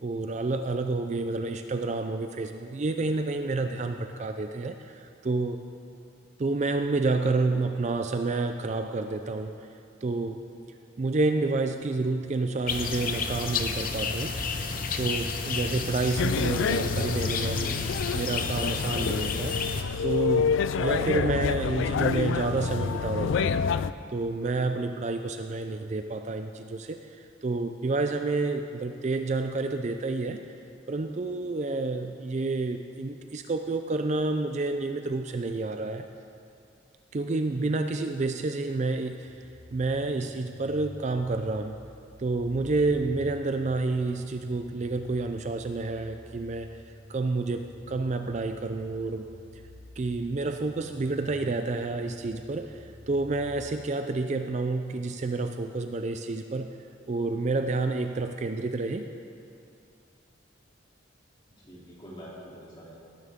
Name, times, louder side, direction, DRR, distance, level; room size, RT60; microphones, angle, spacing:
voice 1, 0.0-5.6 6.4-9.5 10.0-10.5 11.0-14.4 15.0-17.8 18.1-19.6 20.0-23.6 24.1-30.4 30.9-36.1 37.1-39.4 39.7-41.8 42.2-46.8 47.1-49.2 50.0-56.8 57.1-59.1, right 3 dB, 35° right, 6 dB, 0.4 m, -29 dB
sound 1, 12.7-19.8, left 4 dB, 45° left, 0.8 m, -31 dB
sound 2, 16.2-23.9, left 6 dB, 75° left, 0.3 m, -28 dB
sound 3, 39.3-53.6, equal, 70° right, 3.6 m, -49 dB
voice 2, 61.6-62.9, equal, 25° left, -6 dB, 2.8 m, -46 dB
18.5 x 10.5 x 3.6 m, 2.5 s
head